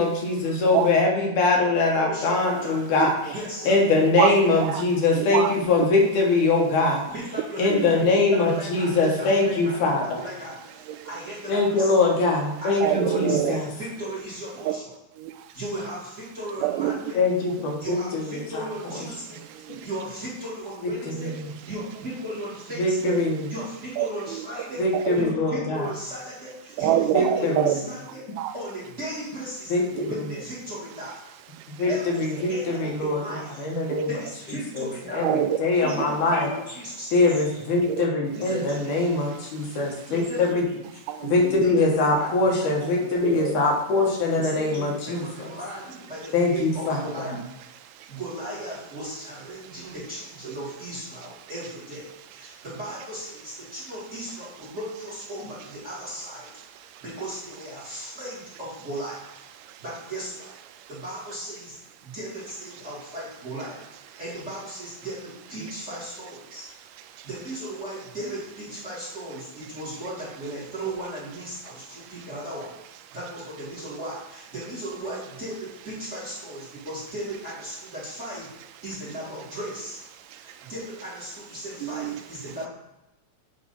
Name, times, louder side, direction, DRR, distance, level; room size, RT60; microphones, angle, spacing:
voice 1, 0.0-3.1 3.7-7.0 7.6-10.0 11.5-13.7 17.1-18.4 21.3-21.4 22.8-23.4 24.8-25.8 27.1-27.8 29.7-30.2 31.7-34.1 34.8-36.5 37.1-40.6 41.2-45.3 46.3-47.0, left 3 dB, 75° left, -1 dB, 2.7 m, -22 dB
voice 2, 1.9-2.9 3.3-3.7 7.1-12.1 12.6-14.9 15.5-17.2 17.8-19.4 19.8-21.4 21.7-24.8 25.1-29.7 30.1-31.2 31.8-33.8 34.1-35.3 35.8-37.1 38.3-38.9 40.1-40.8 41.6-43.1 44.4-47.5 48.1-56.5 56.8-59.3 59.8-60.5 60.9-66.7 67.2-72.7 73.1-78.5 78.8-80.0 80.4-82.7, right 1 dB, 25° right, -8 dB, 1.9 m, -36 dB
voice 3, 3.0-3.4 4.0-4.8 5.1-5.9 7.7-8.0 10.9-11.1 11.5-11.7 12.8-13.6 14.6-14.7 15.2-15.5 16.6-17.1 19.2-19.9 24.0-24.5 24.9-25.2 26.8-27.8 28.4-28.5 29.9-30.1 31.6-31.9 32.4-32.5 33.8-34.1 35.2-35.6 35.9-36.0 37.8-38.1 41.1-41.6 43.1-43.6 47.8-48.2 49.6-49.9 52.4-52.6 56.4-57.0 59.6-59.8 60.7-60.9 65.6-65.7 66.5-66.6 67.0-67.3 71.7-72.1 80.2-80.7 81.8-82.2, right 12 dB, 90° right, 8 dB, 2.2 m, -28 dB
8.2 x 3.3 x 5.3 m, 0.93 s
omnidirectional pair, 3.7 m